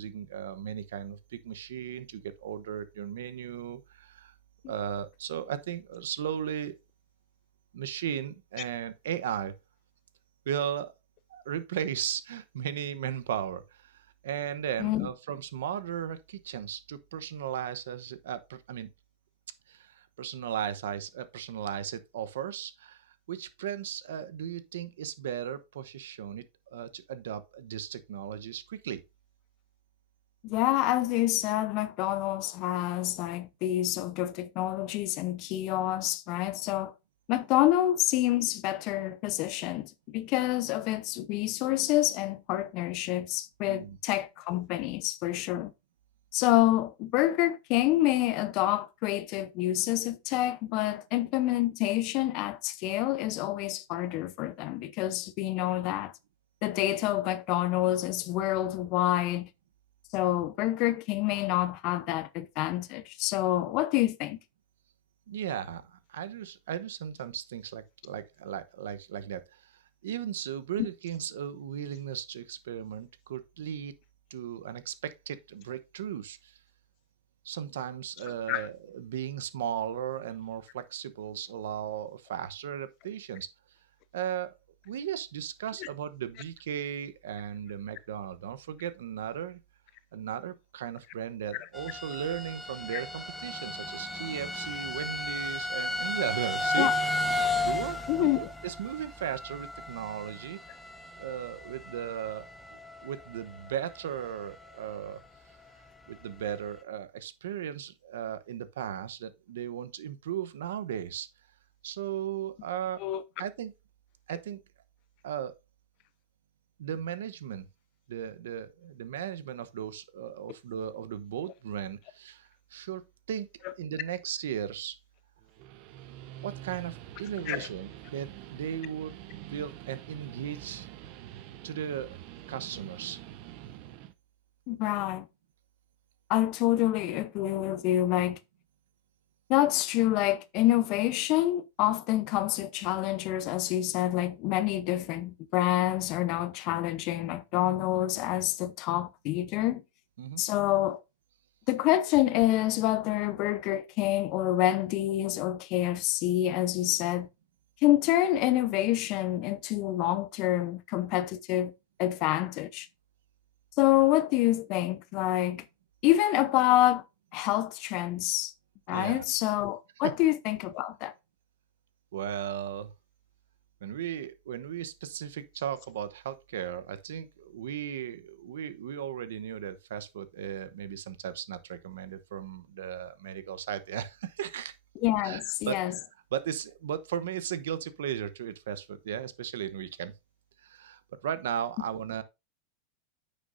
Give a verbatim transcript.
using uh, many kind of big machine to get ordered your menu. Uh, so I think uh, slowly machine and A I will replace many manpower. And then uh, from smarter kitchens to personalized, uh, per- I mean personalized, uh, personalized offers. Which brands uh, do you think is better positioned uh, to adopt these technologies quickly? Yeah, as you said, McDonald's has like these sort of technologies and kiosks, right? So McDonald's seems better positioned because of its resources and partnerships with tech companies for sure. So Burger King may adopt creative uses of tech, but implementation at scale is always harder for them because we know that the data of McDonald's is worldwide. So Burger King may not have that advantage. So what do you think? Yeah, I do. s- I do sometimes things like like like like like that. Even so, Burger King's uh, willingness to experiment could lead to unexpected breakthroughs. Sometimes uh, being smaller and more flexible allow faster adaptations. Uh, we just discussed about the B K and the McDonald. Don't forget another another kind of brand that also learning from their competition, such as K F C, Wendy's, and, and the others. See, Yeah. the world Mhm. is moving faster with technology, uh, with the with the better uh, with the better uh, experience uh, in the past that they want to improve nowadays. So uh, I think I think uh, the management, the the the management of those uh, of the of the boat brand should think in the next years what kind of innovation that they would build and engage to the customers. Right. I totally agree with you. Like, that's true. Like, innovation often comes with challengers, as you said, like, many different brands are now challenging McDonald's as the top leader. Mhm. So, the question is whether Burger King or Wendy's or K F C, as you said, can turn innovation into long term competitive advantage. So, what do you think? Like, even about health trends, Yeah. right? So, what do you think about that? Well, when we when we specific talk about healthcare, I think we we we already knew that fast food uh, maybe sometimes not recommended from the medical side, yeah. Yes, but yes. but it's but for me it's a guilty pleasure to eat fast food, yeah, especially in weekend. But right now I wanna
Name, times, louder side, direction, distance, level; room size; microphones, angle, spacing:
voice 1, 0.0-4.3 4.7-6.8 7.7-9.5 10.5-10.9 11.3-18.9 19.7-23.0 23.3-26.4 26.7-29.0 43.7-44.0 65.3-73.9 74.3-76.6 77.4-83.5 84.1-84.5 84.8-89.6 90.1-100.6 101.2-102.5 103.0-105.2 106.1-111.3 111.8-113.0 113.4-113.7 114.3-114.6 115.2-115.5 116.8-117.7 118.1-123.5 123.8-125.0 126.4-129.1 129.5-130.9 131.6-132.2 132.5-133.2 150.2-150.4 168.9-169.3 170.0-170.1 172.1-172.9 173.8-184.7 185.2-186.0 186.3-190.1 190.6-192.2, right 9 dB, 90° right, 0.9 m, -36 dB
voice 2, 14.8-15.1 30.4-36.9 37.3-45.7 46.3-56.1 56.6-59.5 60.1-64.4 70.8-70.9 78.5-78.7 85.8-85.9 91.5-91.7 92.9-93.0 96.7-96.9 98.1-98.5 113.0-113.2 123.6-123.8 127.5-127.7 134.7-135.3 136.3-138.4 139.5-149.8 150.4-151.0 151.7-157.3 157.8-161.7 162.0-162.9 163.8-165.6 166.0-167.0 167.3-168.5 168.9-171.1 184.9-186.0, left 15 dB, 50° left, 0.7 m, -27 dB
sound 1, 91.7-102.4 102.7-103.2 103.7-103.8 104.2-104.3, left 2 dB, 5° left, 0.9 m, -33 dB
Guitar, 125.4-134.1, right 14 dB, 55° right, 0.9 m, -46 dB
9.5 x 6.6 x 2.6 m
supercardioid pair, 135°, 0 cm